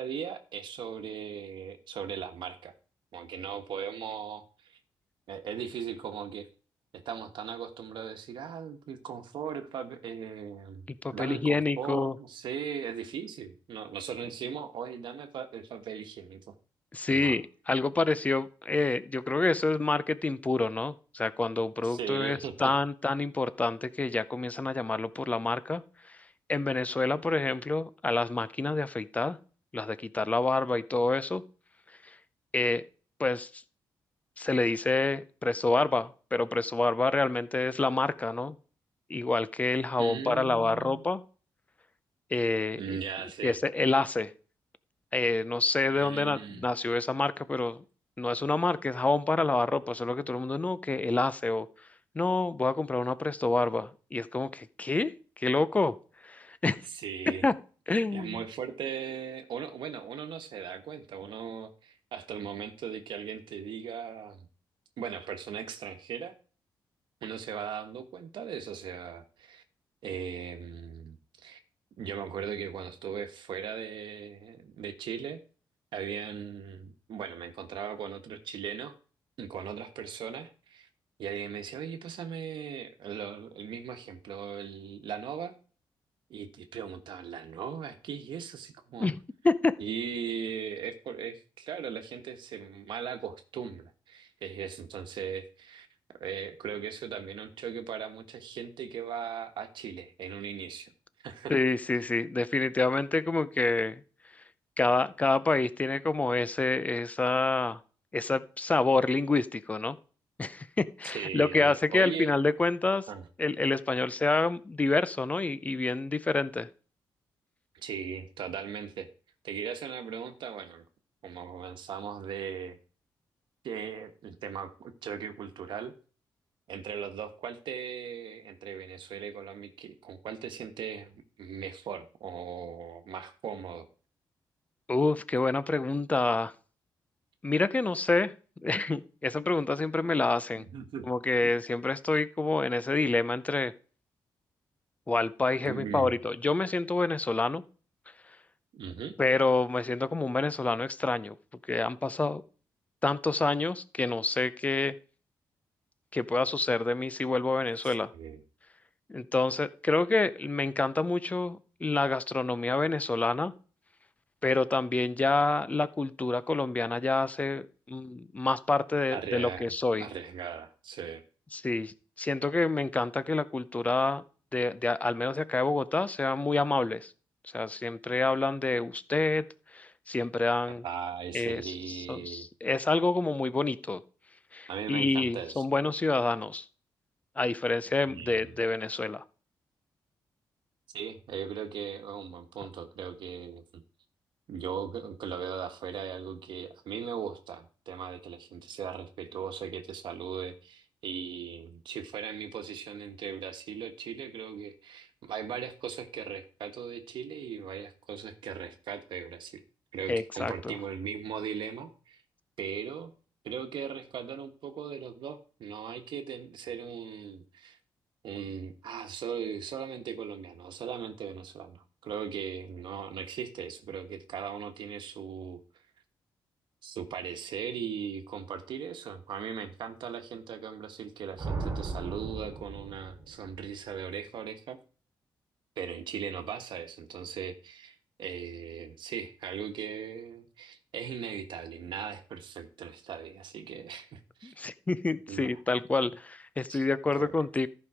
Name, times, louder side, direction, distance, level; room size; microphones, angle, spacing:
voice 1, 0.0-2.7 3.1-4.8 5.3-6.5 6.9-10.9 11.1-16.5 17.1-17.4 21.8-22.7 40.0-41.0 42.8-43.6 45.9-46.6 56.9-57.5 58.1-64.4 65.0-66.3 67.2-69.6 70.0-71.6 72.0-75.4 75.9-78.9 79.4-80.9 81.2-85.5 86.3-89.1 89.8-95.9 96.2-100.9 101.2-101.6 111.0-112.3 113.1-113.3 117.7-119.1 119.4-120.8 121.2-122.8 123.6-125.9 126.7-131.1 131.4-133.9 140.6-141.1 141.4-141.5 145.6-146.1 148.7-149.1 157.8-158.4 169.1-169.7 170.0-171.2 180.8-182.5 184.7-185.6 188.0-188.5 190.9-193.8 194.5-209.6 209.9-212.2 212.6-213.1 213.4-217.8 218.2-225.6 226.8-234.8 235.8-244.5 245.3-245.6 246.7-246.9 247.2-247.5, right 7 dB, 75° right, 1.3 m, -39 dB
voice 2, 11.0-12.1 16.9-25.8 26.5-29.4 29.7-31.4 32.5-32.8 33.2-33.6 34.4-38.5 39.1-41.2 42.3-43.0 43.4-44.3 45.1-47.8 48.2-51.7 52.2-55.9 56.2-56.8 57.4-57.5 57.9-58.4 89.0-89.2 89.4-89.8 101.5-104.0 104.8-107.8 108.1-110.0 110.4-113.0 113.4-116.7 134.9-136.5 137.4-138.3 138.6-140.7 141.1-143.7 145.1-147.6 149.2-151.3 151.7-152.4 153.0-154.9 156.1-158.1 159.1-163.5 164.4-170.1 171.5-174.2 174.5-177.1 177.5-179.4 179.7-180.8 181.3-184.0 184.5-186.7 187.4-189.2 210.1-210.7 244.4-247.7, left 3 dB, 15° left, 0.6 m, -28 dB
sound 1, 231.4-233.7, right 3 dB, 40° right, 2.9 m, -36 dB
14.0 x 5.4 x 4.8 m
wide cardioid pair, 150°, 8 cm